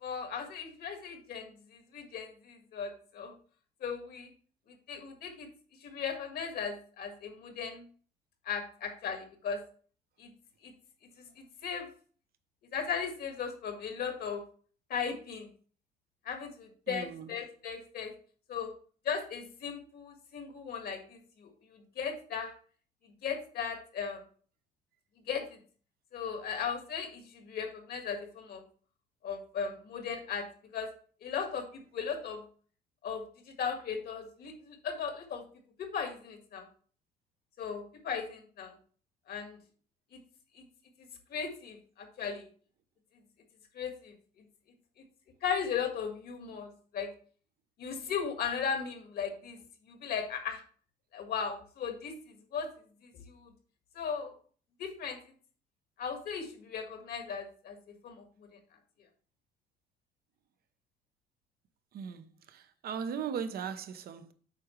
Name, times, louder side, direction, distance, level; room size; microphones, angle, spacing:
voice 1, 0.0-3.3 3.8-4.3 4.9-5.5 5.8-7.9 8.4-9.6 10.2-10.3 10.6-10.7 11.2-11.9 12.7-14.4 14.9-15.5 16.2-18.1 18.5-18.7 19.0-22.5 23.2-24.2 25.3-25.6 26.1-28.6 29.2-30.4 30.7-30.9 31.2-32.4 33.0-35.4 35.8-36.7 37.6-38.7 39.3-39.6 40.1-40.2 40.5-40.6 41.3-42.5 43.7-44.1 45.4-47.1 47.8-49.6 49.9-50.6 51.1-52.1 52.5-52.7 53.0-53.5 53.9-54.3 54.8-55.2 56.0-58.6, left 6 dB, 65° left, 1.8 m, -37 dB
voice 2, 16.9-17.3 61.9-64.3, right 7 dB, 60° right, 0.9 m, -38 dB
8.5 x 6.0 x 3.2 m
cardioid pair, 150°, 17 cm